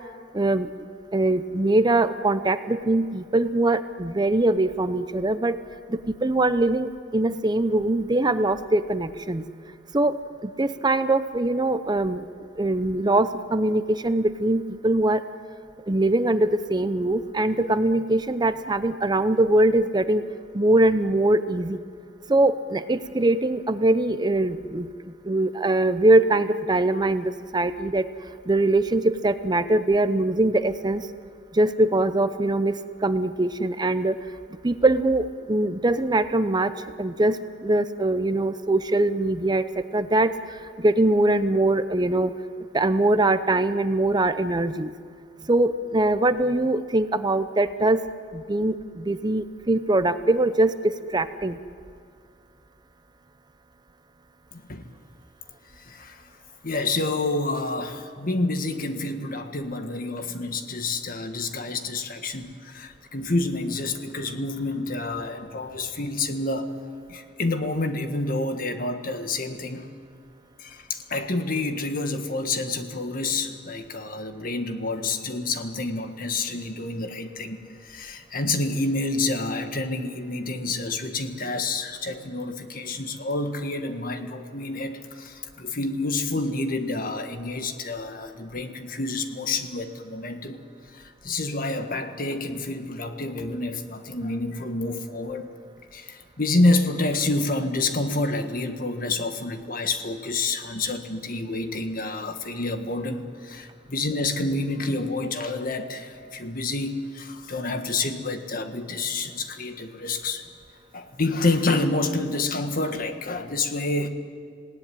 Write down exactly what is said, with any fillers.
um, uh, made a contact between people who are very away from each other, but the people who are living in the same room, they have lost their connections. So this kind of, you know um, um, loss of communication between people who are living under the same roof, and the communication that's having around the world is getting more and more easy. So it's creating a very uh, uh, weird kind of dilemma in the society, that the relationships that matter, they are losing the essence just because of, you know miscommunication. And uh, the people who mm, doesn't matter much, uh, just the uh, you know social media, etc., that's getting more and more, uh, you know t- more our time and more our energies. So uh, what do you think about that? Does being busy feel productive or just distracting? Yeah, so uh, being busy can feel productive, but very often it's just uh, disguised distraction. The confusion exists because movement uh, and progress feel similar in the moment, even though they are not uh, the same thing. Activity triggers a false sense of progress, like uh, the brain rewards doing something, not necessarily doing the right thing. Answering emails, uh, attending e- meetings, uh, switching tasks, checking notifications all create a mild dopamine hit. We feel useful, needed, uh, engaged. Uh, the brain confuses motion with the momentum. This is why a back day can feel productive even if nothing meaningful moved forward. Busyness protects you from discomfort, like real progress often requires focus, uncertainty, waiting, uh, failure, boredom. Busyness conveniently avoids all of that. If you're busy, you don't have to sit with uh, big decisions, creative risks, deep thinking, emotional discomfort. Like uh, this way,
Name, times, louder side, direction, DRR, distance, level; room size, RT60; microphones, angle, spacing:
voice 1, 0.3-0.7 1.1-5.6 5.9-9.4 9.9-10.1 10.4-12.3 12.6-15.2 15.9-20.2 20.5-21.8 22.3-24.9 25.2-28.0 28.5-31.0 31.5-34.2 34.6-36.7 37.0-39.6 39.9-40.3 40.8-42.3 42.7-44.9 45.5-48.0 48.3-51.6, right 2 dB, 25° right, 11 dB, 0.7 m, -22 dB
voice 2, 54.5-54.9 55.9-56.2 56.6-66.7 67.1-69.9 70.6-77.6 77.8-90.6 90.9-95.5 95.9-110.4 110.9-114.1, left 2 dB, 50° left, 7 dB, 1.7 m, -28 dB
26.0 x 17.5 x 9.9 m, 2.2 s
head